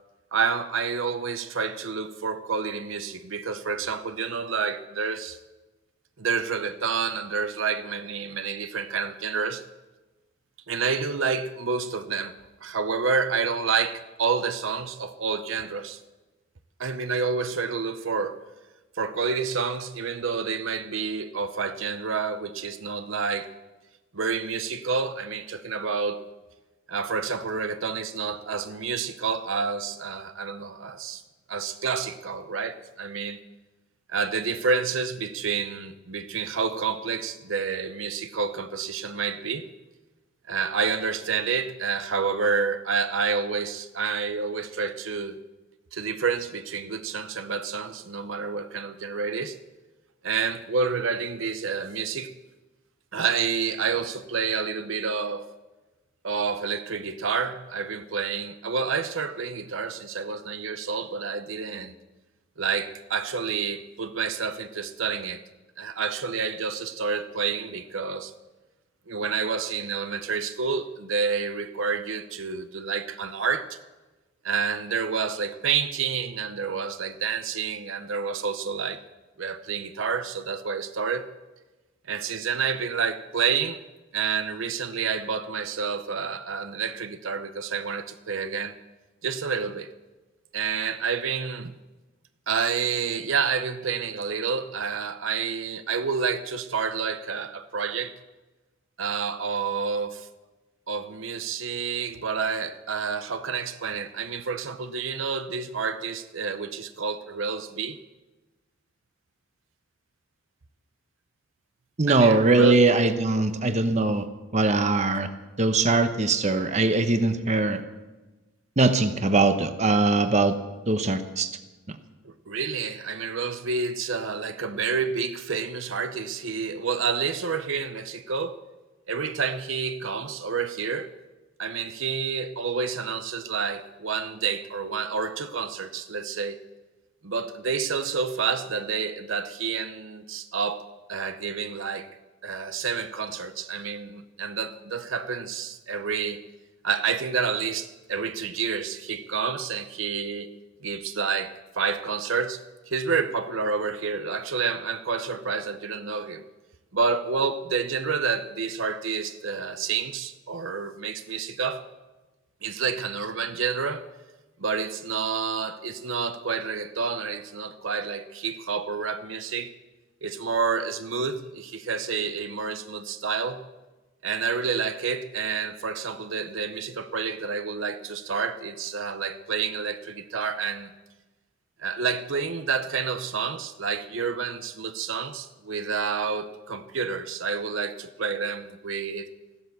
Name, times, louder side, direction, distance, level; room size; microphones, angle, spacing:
voice 1, 0.3-5.4 6.2-9.6 10.7-12.3 12.6-16.0 16.8-18.4 19.0-23.5 24.1-26.2 26.9-31.2 31.5-33.4 34.1-39.7 40.5-45.4 45.9-49.6 50.2-52.3 53.1-55.5 56.2-61.9 62.6-65.4 65.8-68.3 69.1-73.8 74.4-79.0 79.4-81.2 82.1-83.8 84.1-88.7 89.2-89.9 90.5-91.7 92.5-98.1 99.0-100.3 100.9-108.0 112.1-112.8 122.2-128.6 129.1-131.1 131.6-136.6 137.2-142.1 142.4-146.4 146.8-150.5 150.8-156.4 156.9-161.9 162.6-164.1 164.6-169.7 170.2-173.6 174.2-180.9 181.8-189.3, right 5 dB, 75° right, 0.8 m, -29 dB
voice 2, 112.0-114.3 114.5-115.3 115.6-117.8 118.8-120.6 120.9-121.5 121.9-122.0, right 3 dB, 35° right, 0.9 m, -21 dB
14.5 x 12.5 x 6.9 m
head